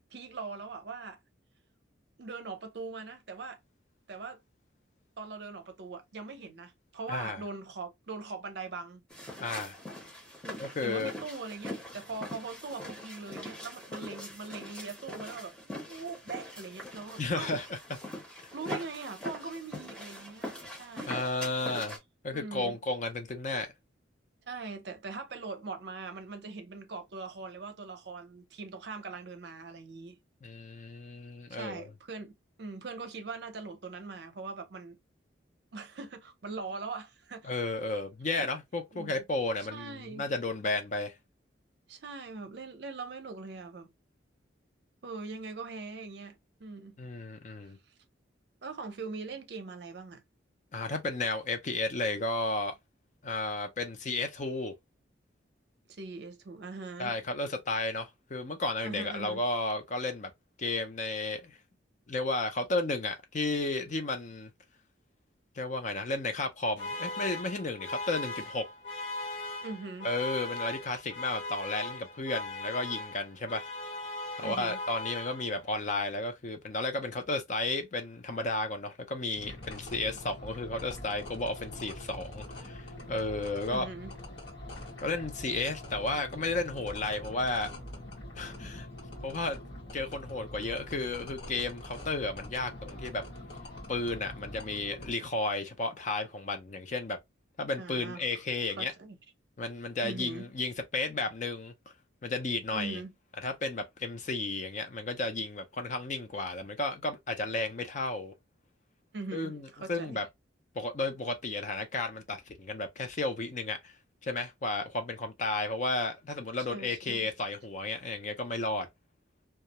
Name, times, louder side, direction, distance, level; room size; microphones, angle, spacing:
voice 1, 0.1-1.2 2.2-3.6 4.1-4.4 5.2-9.0 10.4-17.5 18.5-21.2 22.3-22.8 24.5-30.2 31.5-32.3 32.6-35.0 35.7-37.5 38.4-38.5 38.9-39.2 39.7-40.3 41.9-43.9 45.0-47.0 48.6-50.2 55.9-57.2 58.8-59.4 69.6-70.1 74.4-74.8 83.7-84.1 97.8-98.3 98.8-99.2 100.0-100.5 102.7-103.1 109.1-110.2 116.7-117.3, right 4 dB, 60° right, 0.6 m, -41 dB
voice 2, 7.1-7.4 9.4-9.8 10.6-11.1 17.2-18.0 21.0-22.0 22.2-23.7 30.4-31.8 37.4-41.1 47.0-47.8 50.7-52.7 53.2-54.7 57.0-60.3 60.6-61.6 62.1-64.5 65.6-68.7 70.0-73.6 74.4-83.9 85.0-87.7 88.4-88.9 89.2-89.6 89.9-93.2 93.9-97.2 97.6-98.9 99.6-101.7 102.2-103.0 103.4-108.3 109.3-110.2 110.8-113.9 114.2-118.9, left 2 dB, 40° left, 0.5 m, -33 dB
sound 1, 9.1-22.0, left 1 dB, 5° left, 0.7 m, -42 dB
sound 2, 66.8-75.8, left 2 dB, 85° left, 0.9 m, -39 dB
sound 3, 79.3-95.1, left 1 dB, 60° left, 1.2 m, -44 dB
2.3 x 2.0 x 2.8 m
head